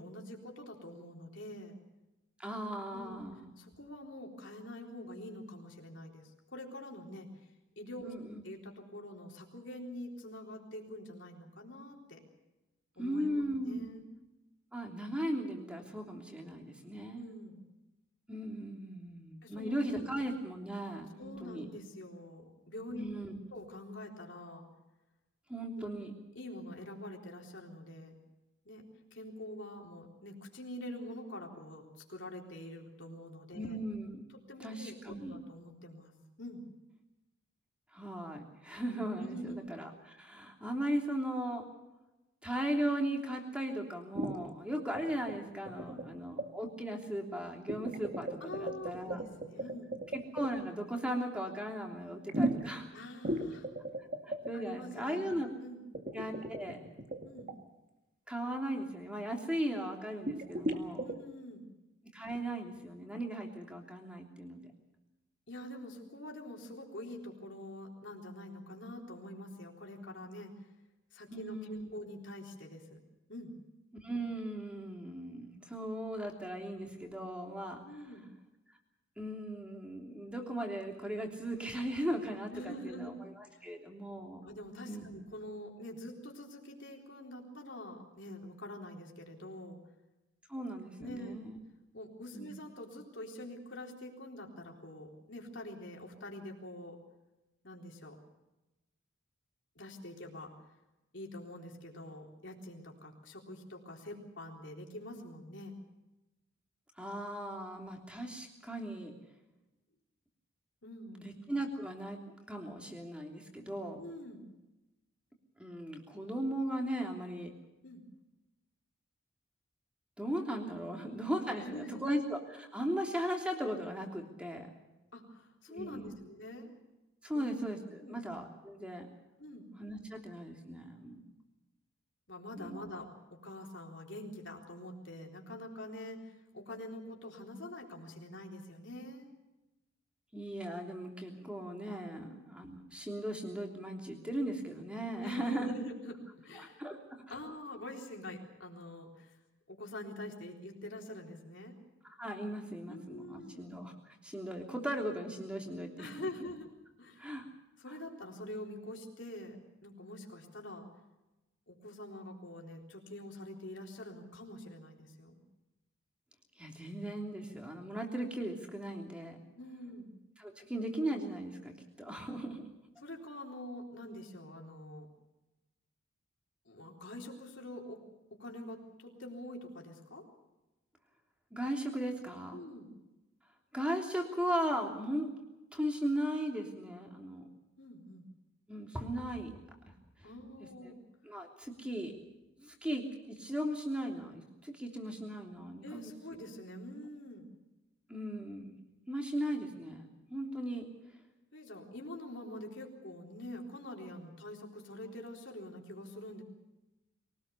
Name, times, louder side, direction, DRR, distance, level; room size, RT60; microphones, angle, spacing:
voice 1, 0.0-1.7 2.9-3.3 3.6-7.3 7.8-8.1 8.4-12.2 13.0-14.0 17.1-17.6 19.4-20.2 21.2-23.1 23.5-24.6 25.8-25.9 26.4-28.2 28.6-28.8 29.1-31.8 32.1-33.8 34.5-36.1 36.4-36.6 39.2-39.6 45.7-46.1 48.4-50.0 52.9-53.7 54.5-55.3 55.6-55.8 57.2-57.5 61.0-61.7 65.5-70.5 71.1-73.0 73.3-73.5 77.8-78.3 82.5-83.1 83.5-83.6 84.4-89.8 91.0-91.4 91.9-97.0 97.6-98.2 99.8-100.5 101.1-105.7 110.8-111.3 114.0-114.4 117.8-118.0 121.0-121.3 121.6-122.2 125.1-126.7 127.3-127.6 128.0-128.3 129.4-129.7 132.3-139.3 142.2-142.4 145.2-146.8 147.3-149.4 149.7-151.8 152.9-153.7 156.0-156.7 157.0-157.3 157.8-159.6 159.8-160.9 161.7-165.4 169.6-170.1 173.0-175.1 176.7-178.0 178.4-180.2 182.5-182.9 187.8-188.3 190.2-191.0 195.8-197.5 201.5-206.4, left 1 dB, 60° left, 0 dB, 3.9 m, -46 dB
voice 2, 2.4-3.5 8.0-8.4 13.0-13.9 14.7-17.3 18.3-21.7 22.9-23.4 25.5-26.1 33.5-34.2 34.6-35.4 37.9-41.7 42.4-49.2 50.1-52.9 54.2-55.5 56.1-56.9 58.3-61.1 62.1-64.7 71.3-71.9 74.0-77.8 79.2-84.5 84.8-85.1 90.5-91.6 92.3-92.5 107.0-109.1 111.2-112.2 112.5-114.0 115.6-117.5 120.2-124.7 125.7-126.2 127.2-129.1 129.8-131.2 132.6-132.8 140.3-145.7 146.6-147.2 152.2-153.9 154.2-156.5 157.2-157.4 166.6-169.4 170.4-172.7 181.5-182.6 183.7-185.3 185.7-187.5 188.7-189.6 190.8-190.9 191.2-192.1 192.6-196.1 198.1-198.8 199.1-200.0 200.3-200.9, right 1 dB, 5° right, 2 dB, 3.2 m, -37 dB
sound 1, 44.1-44.4 44.9-45.4 45.7-46.1 46.4-46.5 47.7-50.5 52.3-52.8 53.2-54.5 55.9-57.5 60.3-61.1, right 1 dB, 40° right, 2.0 m, -36 dB
23.5 x 18.5 x 7.1 m, 1.0 s
head